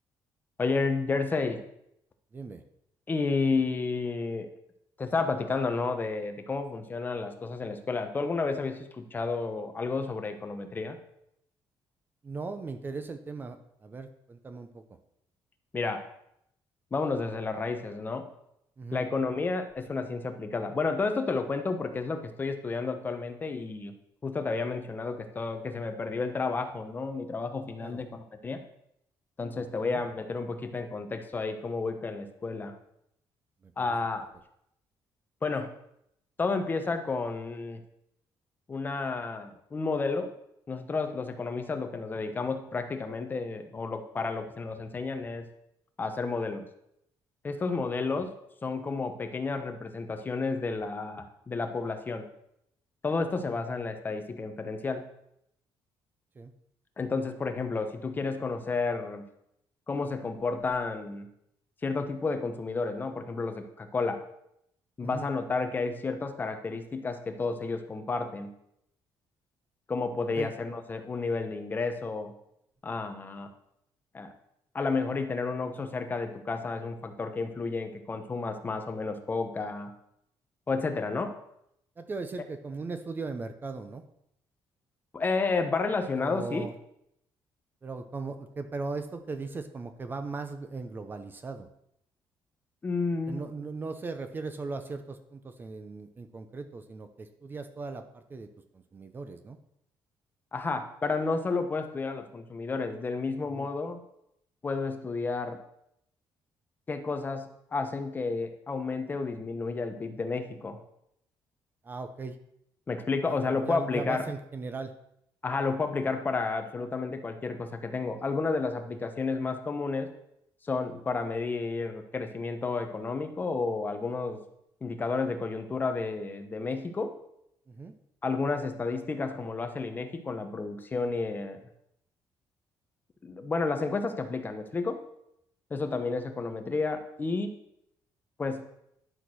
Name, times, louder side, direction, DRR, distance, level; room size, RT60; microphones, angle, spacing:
voice 1, 0.6-1.6 3.1-4.5 5.0-11.0 15.7-16.0 16.9-18.3 18.9-23.9 24.2-28.6 29.4-32.7 33.8-34.3 35.4-35.7 36.4-37.8 38.7-40.3 40.7-45.5 46.0-46.6 47.4-48.3 48.6-52.3 53.0-55.0 57.0-59.3 59.9-61.3 61.8-64.2 65.0-68.5 69.9-72.3 72.8-73.5 74.1-74.3 74.7-79.9 80.7-81.3 85.1-86.7 92.8-93.4 100.5-104.0 104.6-105.6 106.9-110.8 112.9-114.3 115.4-120.1 120.6-124.4 124.8-127.1 128.2-131.6 133.2-135.0 135.7-137.5 138.4-138.7, left 4 dB, 25° left, 7 dB, 1.0 m, -31 dB
voice 2, 2.3-2.6 12.2-14.8 18.8-19.0 27.8-28.0 29.5-30.0 33.6-33.9 56.4-56.5 65.0-65.3 70.2-70.5 82.0-84.0 86.1-86.7 87.8-91.7 93.3-98.5 98.7-99.6 103.5-103.7 111.8-112.4 113.2-114.9 127.7-127.9, right 4 dB, 25° right, 9 dB, 0.7 m, -38 dB
11.0 x 6.1 x 6.2 m, 0.76 s
cardioid pair, 165°, 8 cm